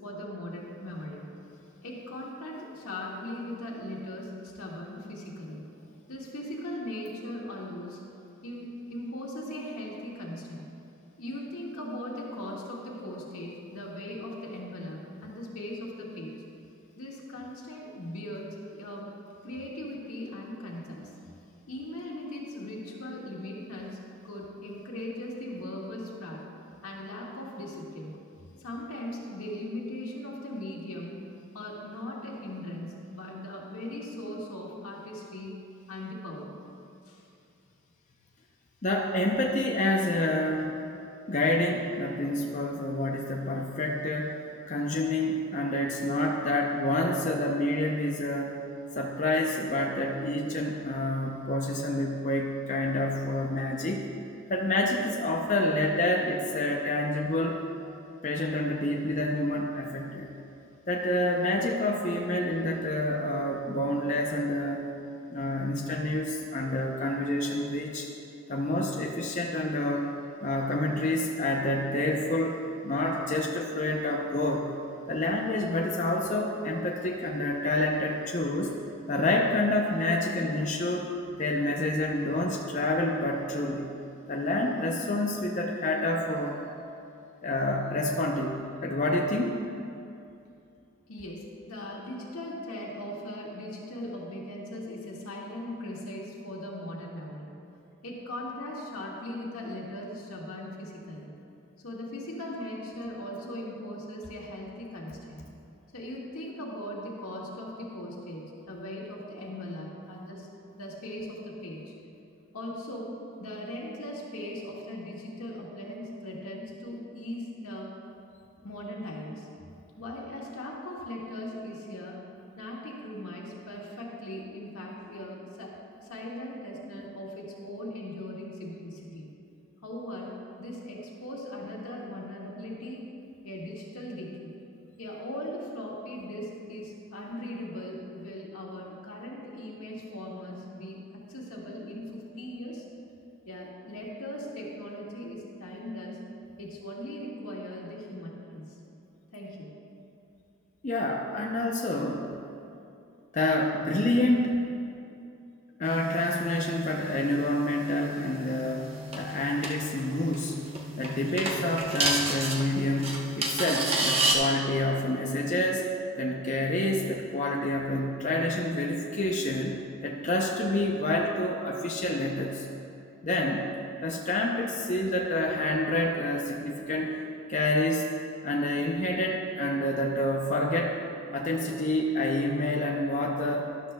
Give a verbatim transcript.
for the modern memory. A contrasts sharply with the letter's stubborn physically. This physical nature allows im- imposes a healthy constraint. You think about the cost of the postage, the weight of the envelope, and the space of the page. This constraint builds uh, creativity and consensus. Email with its ritual limitedness could encourages the verbal spread and lack of discipline. Sometimes the limitation of the medium are not a hindrance but the very source of artistry and the power. The empathy as a guiding the principle for what is the perfect uh, consuming, and it's not that once uh, the medium is a surprise, but that each uh, possession with quite kind of uh, magic. That magic is after letter, it's uh, tangible, patient, and deeply the human affected. That uh, magic of email in that uh, uh, boundless and uh, uh, instant use and uh, conversation reach the most efficient and uh, uh, commentaries are that therefore not just fluent of both the language but is also empathic and uh, talented choose the right kind of magic and ensure their message and don't travel but truly. The land responds with that heart of uh, uh, responding. But what do you think? Yes, the digital thread of our digital obligations is a silent precise for the modern memory. It contrasts sharply with the letter's stubborn physically. So the physical nature also imposes a healthy constraint. So you think about the cost of the postage, the weight of the envelope, and the, s- the space of the page. Also, the rentless pace of the digital appliance threatens to ease the modern times. While a stack of letters is a Natick remains perfectly, in fact, a si- silent testament of its own enduring simplicity. However, this exposed another vulnerability, a digital decay. A old floppy disk is unreadable. Will our current image formats be accessible in fifty years? Yeah, letters technology is timeless. It's only require the human hands. Thank you. Yeah, and also the brilliant uh, transformation for the environmental and uh, the handwritten moves, the debates of the, the medium itself, the quality of messages, then carries the quality of uh, tradition verification, the trust be while to official letters. Then the stamp it seal that uh, handwrite uh, significant carries and uh, inherit and uh, that uh, forget authenticity, I email and author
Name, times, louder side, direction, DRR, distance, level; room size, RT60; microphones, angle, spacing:
voice 1, 0.0-1.2 1.8-5.6 6.1-8.0 8.4-10.7 11.2-16.3 17.0-19.1 19.4-21.1 21.7-26.5 26.8-28.1 28.6-31.3 31.5-35.6 35.9-36.5 37.1-37.2 91.1-97.5 98.0-101.3 101.8-105.4 105.9-110.5 110.8-111.9 112.5-117.9 118.6-119.5 120.0-122.3 122.6-125.7 126.1-129.3 129.8-133.0 133.4-134.5 135.0-142.8 143.4-146.2 146.6-148.8 149.3-149.7, left 1 dB, 85° left, -3 dB, 1.7 m, -39 dB
voice 2, 38.8-40.8 41.3-44.4 44.7-48.6 49.0-54.0 54.5-57.6 58.2-60.3 60.9-64.9 65.3-68.1 68.5-70.1 70.4-74.7 75.1-78.7 79.1-81.1 81.4-83.9 84.3-86.6 87.4-89.6 150.8-152.3 153.3-154.7 155.8-160.6 161.0-165.9 166.2-169.8 170.0-172.7 173.2-173.6 174.0-177.1 177.5-178.1 178.4-181.0 181.3-183.7, left 1 dB, 35° left, 0 dB, 0.5 m, -28 dB
sound 1, 155.8-164.3, right 2 dB, 25° right, 0.8 m, -32 dB
12.5 x 12.0 x 2.2 m, 2.6 s
head